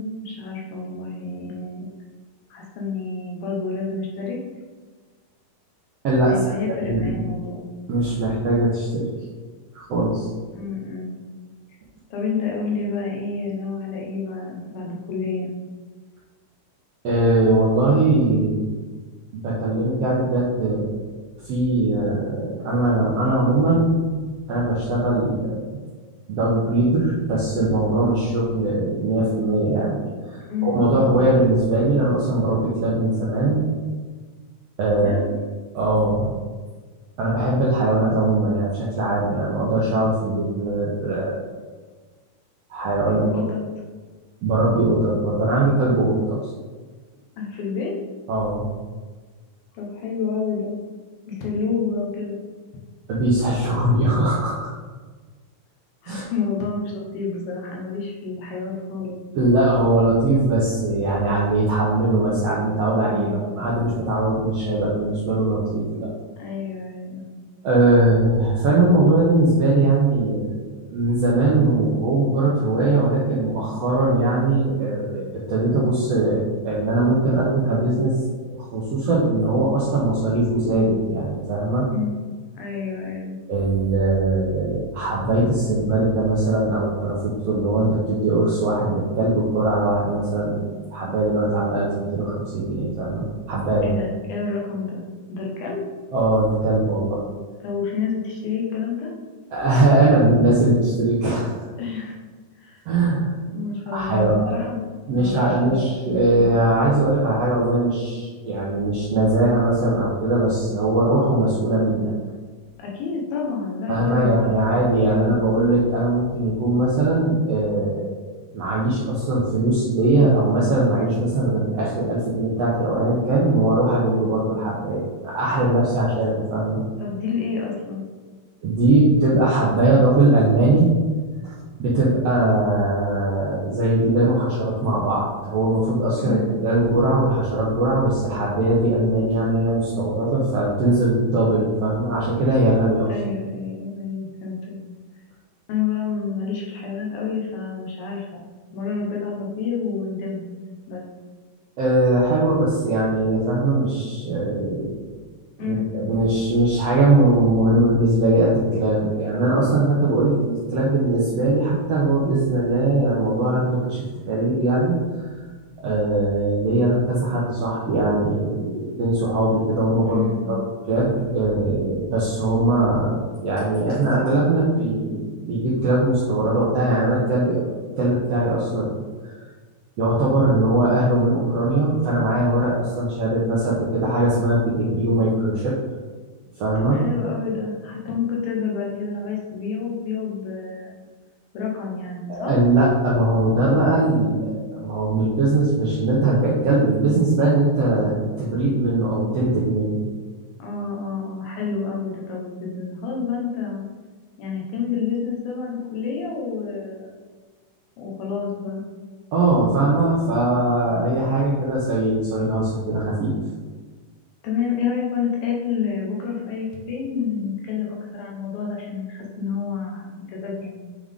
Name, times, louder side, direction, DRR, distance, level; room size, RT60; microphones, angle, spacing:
voice 1, 0.0-1.9 2.5-4.4 6.3-7.7 10.5-11.1 12.1-15.5 30.5-31.1 34.9-35.4 43.1-43.6 47.4-48.0 49.7-50.8 51.3-52.4 56.0-59.2 63.1-63.5 66.4-67.2 81.9-82.2 82.5-83.4 93.8-95.0 95.3-95.8 97.6-99.1 101.8-102.2 102.6-102.8 103.5-106.4 112.8-115.4 127.0-128.0 136.2-136.6 143.1-144.8 145.7-148.4 148.7-150.4 150.9-151.0 155.6-156.1 159.8-160.0 170.1-170.7 186.8-191.0 191.5-192.5 200.6-203.9 204.4-207.1 208.0-208.8 214.4-220.7, left 5 dB, 85° left, -1 dB, 3.0 m, -28 dB
voice 2, 6.0-6.4 6.8-7.1 7.9-9.1 9.7-10.3 17.0-18.6 19.4-20.9 21.4-24.0 24.5-25.8 26.3-33.6 34.8-35.2 35.7-36.3 37.2-41.5 42.7-43.2 44.4-46.4 48.3-48.6 53.1-54.7 56.1-56.2 59.3-66.1 67.6-70.5 70.9-75.2 75.5-78.1 78.4-81.9 83.5-93.9 96.1-97.2 99.5-101.5 102.9-103.3 103.9-104.5 105.1-112.1 113.9-118.1 118.5-126.8 128.6-130.9 131.8-136.4 136.6-143.1 151.8-154.9 155.6-165.3 165.8-170.2 170.5-170.6 170.9-177.6 178.0-179.0 180.0-185.7 186.6-187.0 192.3-200.0 209.3-213.4, right 2 dB, 80° right, -5 dB, 1.4 m, -20 dB
7.9 x 3.6 x 3.6 m, 1.4 s
omnidirectional pair, 4.1 m